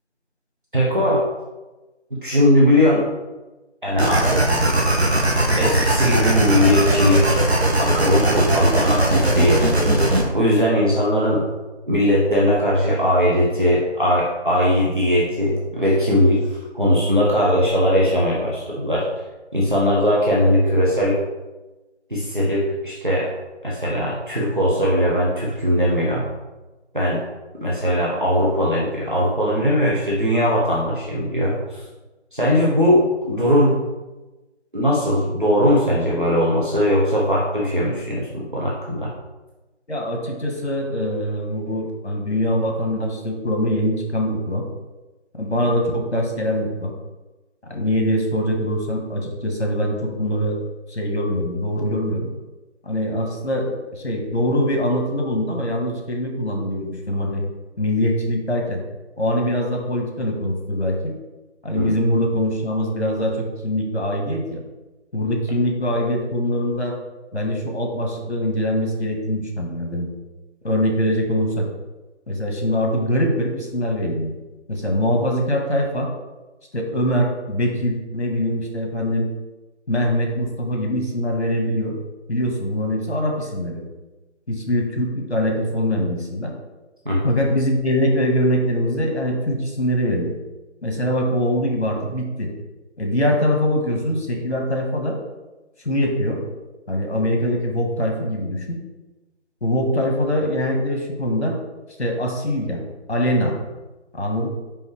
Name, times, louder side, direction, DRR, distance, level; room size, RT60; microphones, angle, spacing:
voice 1, 0.7-1.2 2.2-3.1 3.8-4.4 5.6-7.4 7.8-9.7 10.3-11.4 11.9-19.1 19.5-21.2 22.1-23.3 23.6-26.3 26.9-27.2 27.6-31.8 32.3-33.8 34.7-39.1 61.7-61.9 87.0-87.2, equal, 45° right, -5 dB, 1.0 m, -19 dB
sound 1, 4.0-10.2, right 1 dB, 65° right, 1.1 m, -19 dB
voice 2, 39.9-44.6 45.4-46.9 47.7-50.6 50.9-52.3 52.8-57.4 57.8-58.8 59.2-61.1 61.6-64.6 65.1-67.0 67.3-70.1 70.6-71.7 72.3-74.3 74.7-76.1 76.7-79.3 79.9-81.9 82.3-83.8 84.5-86.5 87.2-90.4 90.8-92.5 93.0-95.2 95.8-96.4 96.9-98.8 99.6-101.6 102.0-103.6 104.1-104.5, equal, 65° left, 2 dB, 1.6 m, -23 dB
5.5 x 5.4 x 3.3 m, 1.1 s
figure-of-eight pair, 180°, 35 cm